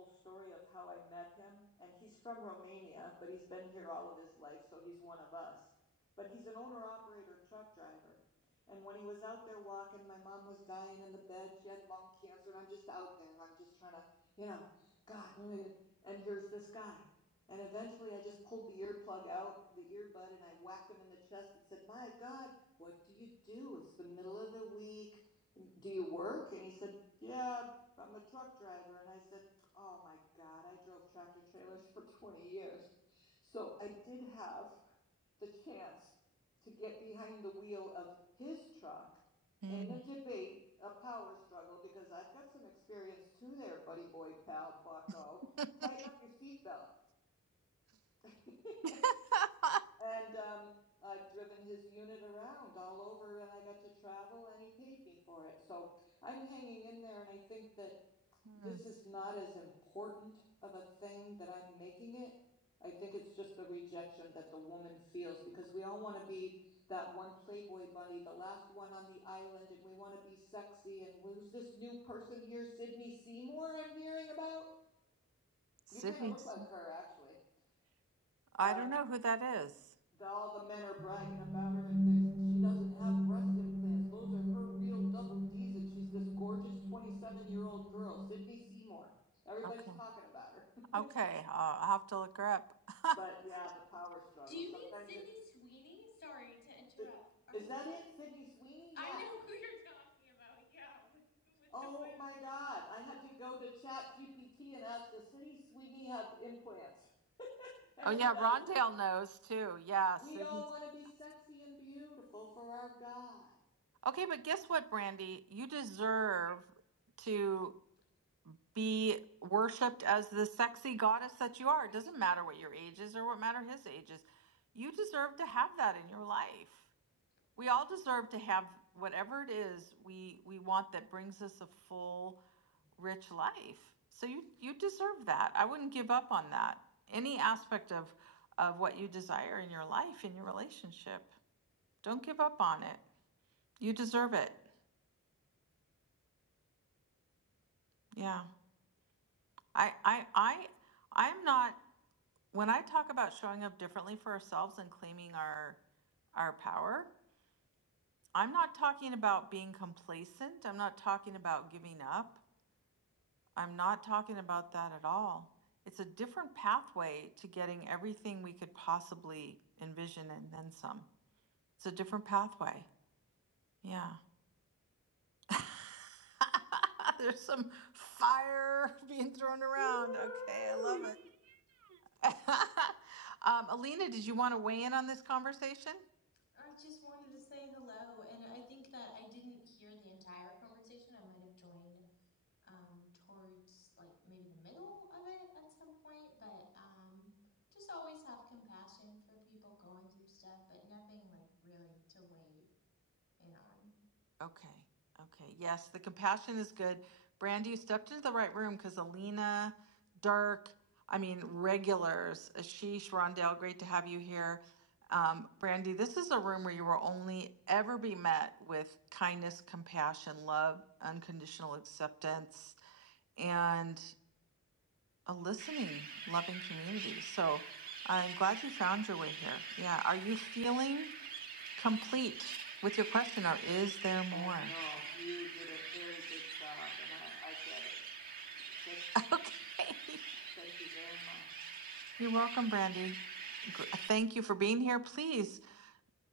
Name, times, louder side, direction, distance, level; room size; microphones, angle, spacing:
voice 1, 0.0-5.6 6.2-8.2 8.7-14.0 14.4-15.7 16.0-17.1 17.5-22.5 22.8-25.1 25.6-27.7 28.0-29.4 29.7-34.9 35.4-36.1 36.6-38.1 38.4-39.0 39.7-45.4 45.8-46.8 48.2-49.0 50.0-50.7 51.0-57.9 58.6-62.3 62.8-74.7 75.9-77.4 78.6-78.8 80.2-89.1 89.4-90.6 90.9-91.0 93.2-94.5 94.9-95.2 97.0-97.1 97.5-99.2 101.7-107.1 107.4-108.7 110.2-113.5 179.8-181.1 234.3-238.0 238.8-239.0 240.6-241.7, left 1 dB, 20° left, 2.9 m, -49 dB
voice 2, 39.6-40.0 45.6-45.7 48.8-49.8 58.5-58.8 76.0-76.7 78.6-79.7 89.9-90.0 90.9-92.6 92.9-93.2 108.0-110.6 114.0-116.6 117.2-117.7 118.5-124.2 124.8-126.7 127.6-131.5 131.9-132.3 133.0-133.8 134.2-136.8 137.1-141.2 142.0-143.0 143.8-144.5 148.2-148.5 149.7-150.7 151.1-151.7 152.5-155.7 156.3-157.1 158.3-162.3 163.6-165.5 166.0-171.0 171.8-172.8 173.8-174.2 175.5-181.1 181.9-186.0 204.4-204.8 205.2-207.0 207.4-209.8 210.2-210.6 211.1-214.6 215.1-223.1 223.4-224.1 225.3-227.7 228.0-231.1 231.8-234.7 239.1-240.2 242.2-243.2 243.6-246.1, right 6 dB, 85° right, 0.7 m, -36 dB
sound 1, 81.0-88.8, equal, 15° right, 0.5 m, -37 dB
voice 3, 94.5-97.2 97.5-98.0 98.9-101.7 102.0-102.3 108.0-108.4 132.7-132.9 186.5-192.0 192.6-197.3 197.7-202.7 203.4-203.9, left 3 dB, 45° left, 5.8 m, -53 dB
sound 2, 225.6-244.1, right 6 dB, 40° right, 1.8 m, -45 dB
20.5 x 9.3 x 7.4 m
head